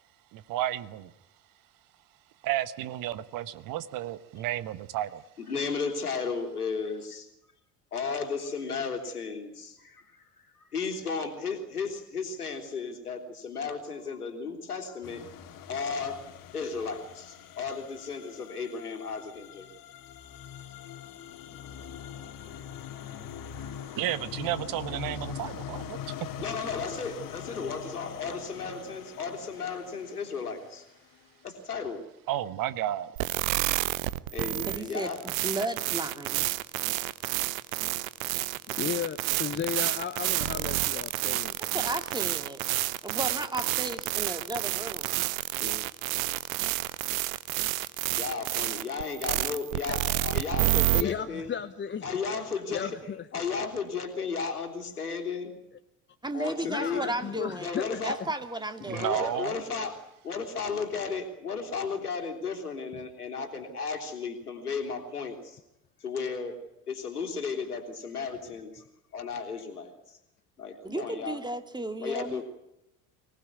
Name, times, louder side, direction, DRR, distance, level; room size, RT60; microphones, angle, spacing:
voice 1, 0.3-1.1 2.4-5.2 23.9-26.0 32.3-33.1 58.9-59.6, right 13 dB, 50° right, 16 dB, 1.3 m, -32 dB
voice 2, 5.4-7.3 7.9-15.2 15.7-16.2 16.5-19.7 26.4-30.8 31.4-32.0 34.3-35.2 48.1-51.5 52.0-53.0 53.3-55.6 56.3-58.2 58.9-60.0 60.2-65.6 66.0-66.6 66.9-68.8 69.1-70.2 70.6-71.4 72.0-72.4, left 5 dB, 80° left, 5 dB, 3.3 m, -34 dB
sound 1, 15.0-31.2, left 9 dB, 45° left, 2.4 m, -43 dB
sound 2, 33.2-51.0, right 18 dB, 65° right, 0.9 m, -29 dB
voice 3, 34.7-36.5 41.6-42.6 43.0-45.3 56.2-59.2 70.8-72.4, right 2 dB, 10° right, 8 dB, 2.3 m, -34 dB
voice 4, 38.8-41.9 45.6-45.9 49.9-50.0 50.9-52.1 52.7-53.3 56.6-58.3, left 8 dB, 25° left, 8 dB, 1.1 m, -35 dB
24.5 x 18.5 x 9.6 m, 0.86 s
figure-of-eight pair, 65°, 44 cm